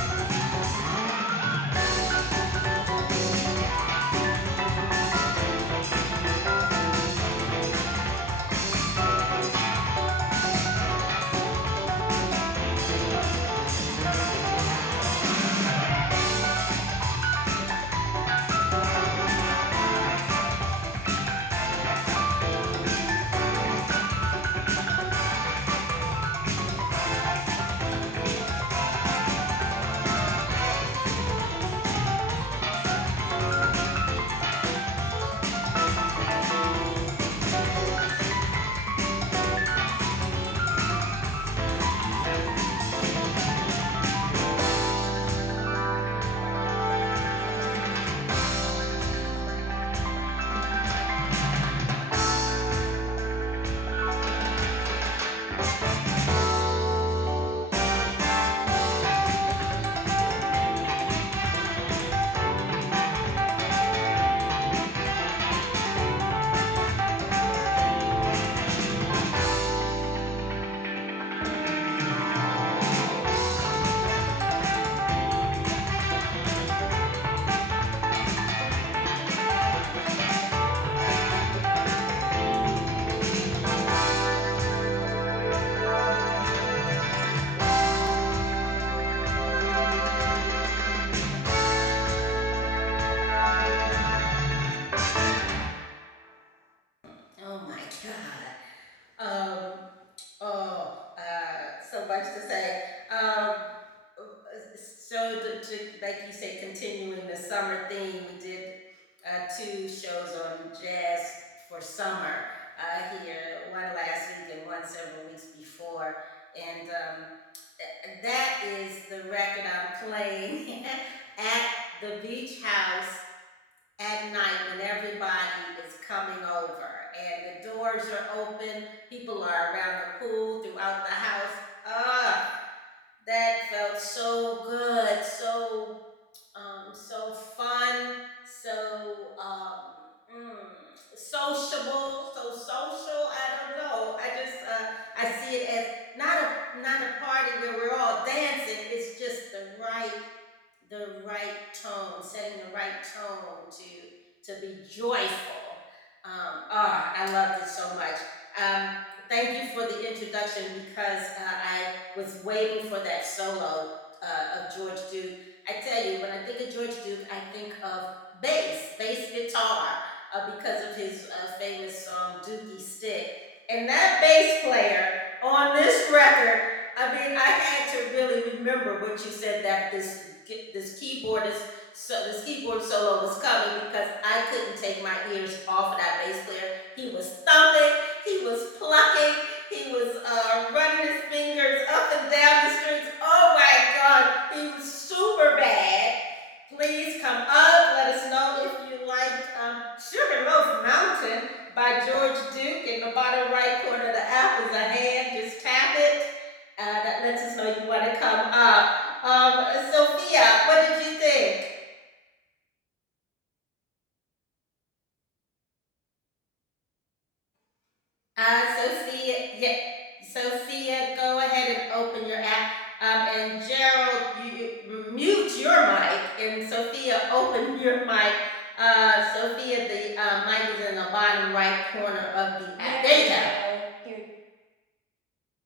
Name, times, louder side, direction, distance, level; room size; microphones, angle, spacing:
voice 1, 0.0-96.4, right 1 dB, 15° right, 0.6 m, -27 dB
voice 2, 97.4-98.8 99.2-99.8 100.4-100.9 101.2-103.6 104.2-104.6 105.0-108.6 109.2-111.2 111.7-115.3 115.6-116.1 116.5-117.2 117.8-121.6 122.0-123.0 124.0-128.8 129.1-131.5 131.8-132.6 133.3-135.9 136.5-138.1 138.6-139.7 140.3-140.9 141.2-145.8 146.1-146.5 146.7-150.1 150.9-154.1 154.4-155.7 156.2-158.1 158.5-158.9 159.3-161.9 162.1-163.8 164.2-165.3 165.6-168.0 168.3-173.2 173.7-175.1 175.4-194.2 194.5-196.1 196.7-201.4 201.8-206.1 206.4-211.5 218.4-219.7 220.4-233.5, left 1 dB, 65° left, 0.9 m, -26 dB
voice 3, 232.8-234.2, right 6 dB, 80° right, 0.5 m, -32 dB
3.9 x 2.3 x 2.8 m
supercardioid pair, 60°, 19 cm